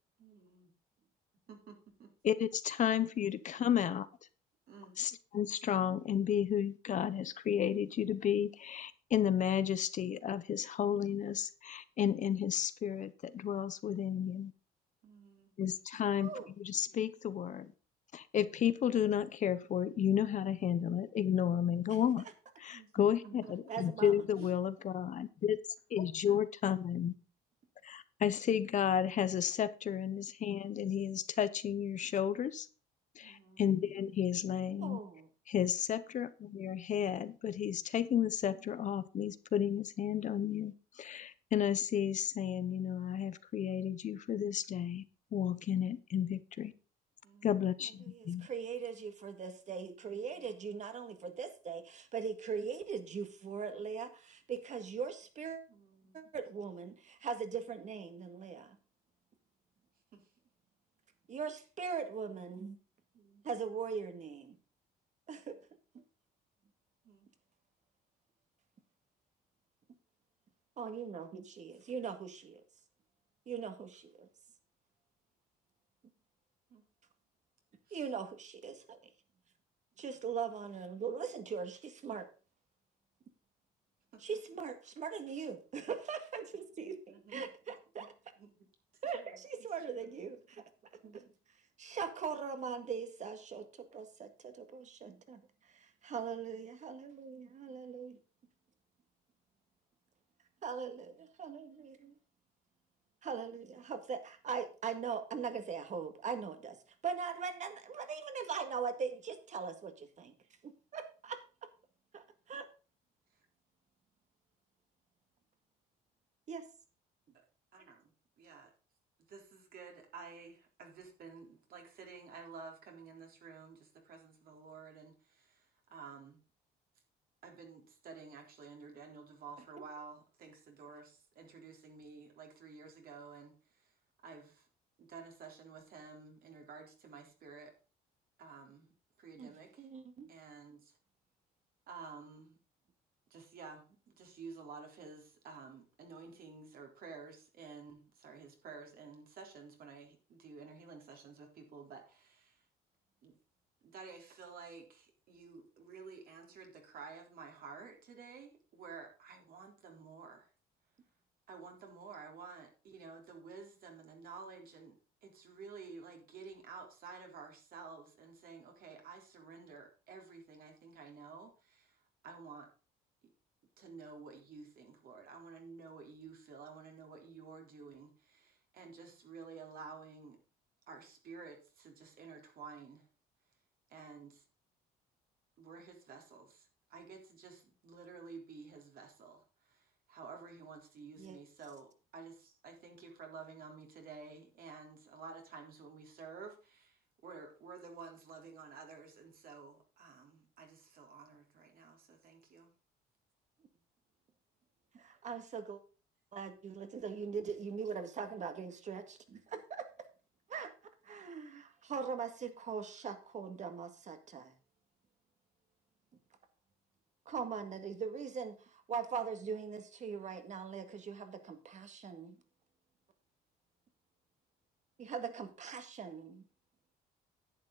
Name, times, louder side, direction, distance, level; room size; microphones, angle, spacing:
voice 1, 0.2-0.7 1.5-2.1 3.6-3.7 4.7-5.0 15.0-15.6 16.0-16.1 22.7-22.9 23.2-23.8 24.4-24.5 26.3-26.4 29.8-30.1 33.2-33.6 47.2-47.7 48.2-48.5 50.3-50.7 55.7-56.3 60.1-60.3 63.1-63.4 67.0-67.3 71.7-72.1 76.7-76.8 77.9-78.1 79.9-80.1 84.1-84.2 87.1-88.1 88.4-88.7 88.9-90.1 91.0-91.3 113.3-113.4 117.7-118.7 119.3-126.4 127.4-133.9 134.2-134.7 135.0-137.7 138.4-138.9 139.2-139.9 140.3-141.0 141.9-142.6 143.3-152.6 153.2-153.4 153.8-160.5 161.5-165.0 165.2-172.7 173.8-180.4 180.9-183.1 183.9-184.4 185.6-202.7, right 5 dB, 60° right, 3.8 m, -52 dB
voice 2, 2.2-4.1 5.0-14.5 15.6-17.7 18.1-22.2 22.6-25.6 25.9-27.1 27.8-32.7 33.2-35.0 35.5-45.0 45.3-46.7 47.4-48.5, left 9 dB, 45° left, 0.8 m, -32 dB
voice 3, 16.2-16.5 21.9-22.0 23.7-24.2 34.8-35.3 48.0-55.6 56.1-58.8 61.3-62.8 63.4-64.6 65.3-65.6 70.8-72.6 73.5-74.3 77.9-79.0 80.0-82.3 84.2-87.0 87.3-88.1 89.0-90.6 91.8-93.7 93.9-95.4 95.7-98.2 100.6-102.2 103.2-106.8 107.0-110.3 110.6-111.4 112.1-112.6 116.5-116.7 139.4-139.5 139.8-140.3 191.2-191.4 204.9-205.8 206.3-209.9 210.5-210.7 211.0-214.5 217.3-222.4 225.0-226.4, right 6 dB, 45° right, 1.9 m, -41 dB
11.0 x 8.8 x 3.9 m
cardioid pair, 110°, 17 cm